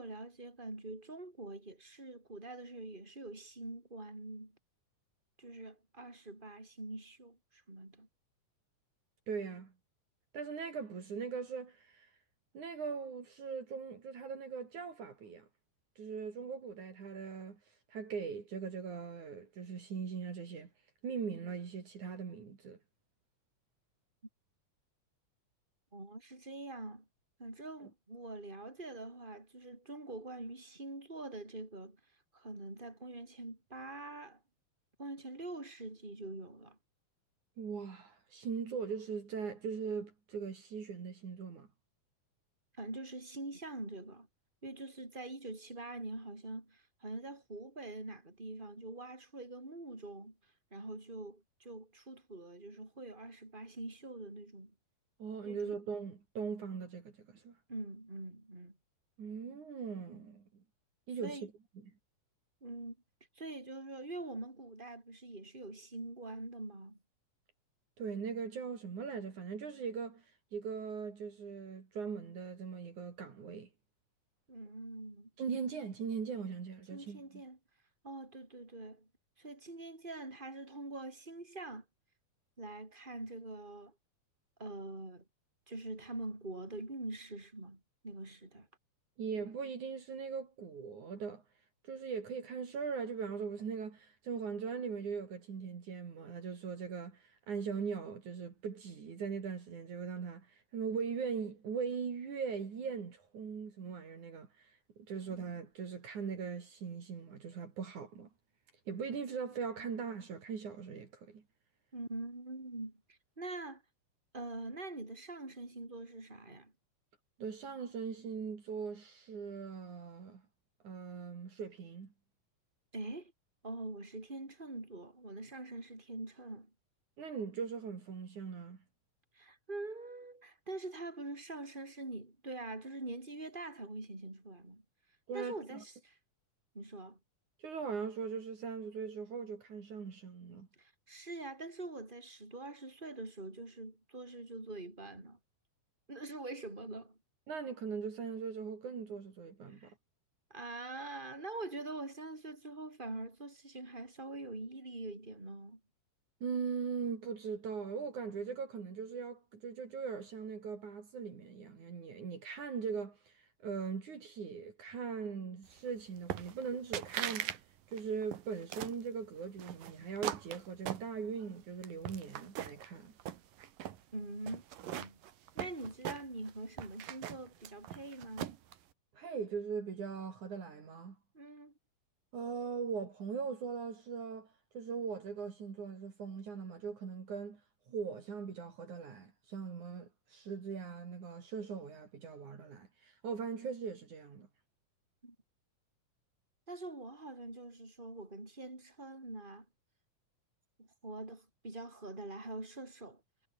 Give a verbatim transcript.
我了解，感觉中国也是古代的时候也是有星官，就是二十八星宿什么的。对呀，但是那个不是，那个是那个是中，就它的那个叫法不一样，就是中国古代它的它给这个这个就是星星啊这些命名了一些其他的名字。哦，是这样。反正我了解的话，就是中国关于星座的这个，可能在公元前八、公元前六世纪就有了。哇，星座就是在就是这个西玄的星座嘛。反正就是星象这个，因为就是在一九七八年，好像好像在湖北的哪个地方就挖出了一个墓中，然后就就出土了，就是会有二十八星宿的那种哦，你就说东东方的这个这个是吧？嗯嗯嗯，嗯，一九七八所以年。嗯，所以就是说，因为我们古代不是也是有星官的吗？对，那个叫什么来着？反正就是一个一个就是专门的这么一个岗位。嗯，青天剑，青天剑，我想起来了，叫青青。天剑，哦，对对对，所以青天剑它是通过星象来看这个，呃，就是他们国的运势是吗？那个时代。也不一定是那个国的，就是也可以看事儿啊。就比方说，不是那个《甄嬛传》里面就有个青天剑嘛，他就说这个安小鸟就是不吉，在那段时间就让他什么微月微月焰冲什么玩意儿，那个就是说他就是看那个星星嘛，就说他不好嘛，也不一定是要非要看大事儿，看小事儿也可以。嗯，那呃，那你的上升星座是啥呀？我的上升星座是嗯、水瓶。诶，哦，我是天秤座，我的上升是天秤。那你就是很风象啊。嗯，但是它不是上升是你，对啊，就是年纪越大才会显现出来嘛。但是对啊，我在是，你说就是好像说就是三十岁之后就看上升了。是呀，但是我在十多二十岁的时候，就是做事就做一半呢，那是为什么呢？那你可能就三十岁之后更做事做一半吧。啊，那我觉得我三十岁之后反而做事情还稍微有毅力一点呢。嗯，不知道，我感觉这个可能就是要就就就有点像那个八字里面一样呀。你你看这个，嗯、具体看事情的话，你不能只看就是本身这个格局什么，你还要结合这个大运，就是流年来看。嗯，那你知道你和什么星座比较配吗？配就是比较合得来吗？嗯，呃，我朋友说的是，就是我这个星座是风象的嘛，就可能跟火象比较合得来，像什么狮子呀、那个射手呀比较玩得来。然后我发现确实也是这样的。但是我好像就是说我跟天秤啊合的比较合得来，还有射手。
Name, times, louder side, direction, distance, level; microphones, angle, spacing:
voice 1, 0.0-4.6 5.4-8.1 25.9-27.1 27.4-32.0 32.3-34.4 35.0-36.8 42.8-44.3 44.6-50.4 50.7-54.7 55.4-55.7 57.7-58.8 61.2-61.5 62.6-63.0 63.4-67.0 74.5-75.3 76.9-77.6 78.0-79.1 79.4-81.8 82.6-83.9 84.6-85.2 85.7-88.7 111.9-113.8 114.3-116.7 122.9-123.3 123.6-126.7 129.3-134.8 135.3-136.2 136.7-137.2 140.8-145.4 146.1-147.2 149.7-149.9 150.5-155.8 174.1-174.6 174.9-175.2 175.5-178.6 181.3-181.7 195.2-195.4 196.7-199.7 200.8-203.2, right 2 dB, 15° right, 5.5 m, -44 dB
voice 2, 9.3-9.7 10.3-12.1 12.5-15.5 16.0-17.6 17.9-20.7 21.0-22.8 27.8-27.9 37.6-41.7 55.2-57.5 59.2-60.6 61.1-61.5 68.0-70.2 70.5-73.7 75.4-77.2 89.2-91.4 91.8-100.5 100.7-104.5 105.0-108.3 108.9-111.4 117.4-120.4 120.8-122.1 127.2-128.8 135.3-135.8 137.6-140.7 147.5-149.9 156.4-167.5 167.9-173.2 179.1-181.2 182.3-184.5 184.7-187.6 187.9-194.5, right 6 dB, 65° right, 4.7 m, -40 dB
sound 1, 166.3-166.7 166.9-167.6 167.9-169.0 169.6-171.5 171.8-172.9 173.2-174.0 174.5-176.5 176.8-178.7, right 11 dB, 85° right, 3.2 m, -40 dB
omnidirectional pair, 3.8 m